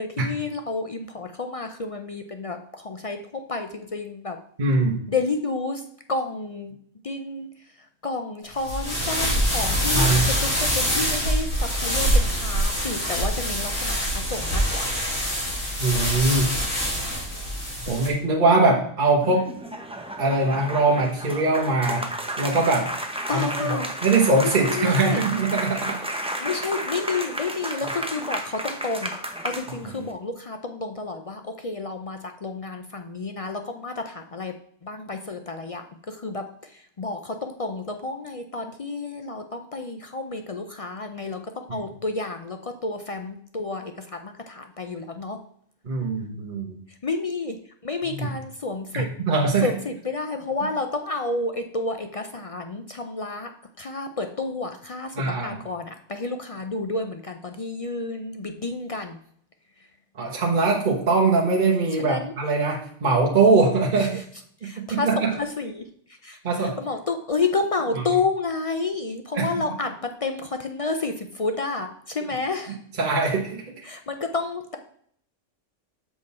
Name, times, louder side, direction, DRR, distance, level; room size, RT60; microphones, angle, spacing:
voice 1, 0.0-4.4 5.1-6.8 7.0-7.5 7.8-10.1 10.4-14.9 23.3-23.9 24.4-25.2 26.2-29.1 29.4-34.5 34.8-45.4 46.9-49.1 49.6-53.5 53.8-59.2 61.9-62.3 64.0-64.2 64.6-72.8 73.8-74.8, left 3 dB, 50° left, 6 dB, 0.4 m, -30 dB
voice 2, 4.6-5.0 9.9-10.3 15.8-16.4 17.9-19.5 20.2-22.1 22.4-22.9 23.3-26.0 41.7-41.8 45.8-46.8 48.1-48.3 48.9-49.7 55.2-55.6 60.2-64.1 64.6-65.3 66.4-66.8 69.3-69.5 73.0-73.8, right 3 dB, 40° right, -2 dB, 1.2 m, -22 dB
sound 1, 8.6-18.1, equal, 70° left, 3.6 m, -25 dB
sound 2, 19.1-30.1, right 1 dB, 5° right, 0.7 m, -32 dB
7.5 x 6.0 x 4.2 m, 0.63 s
omnidirectional pair, 1.3 m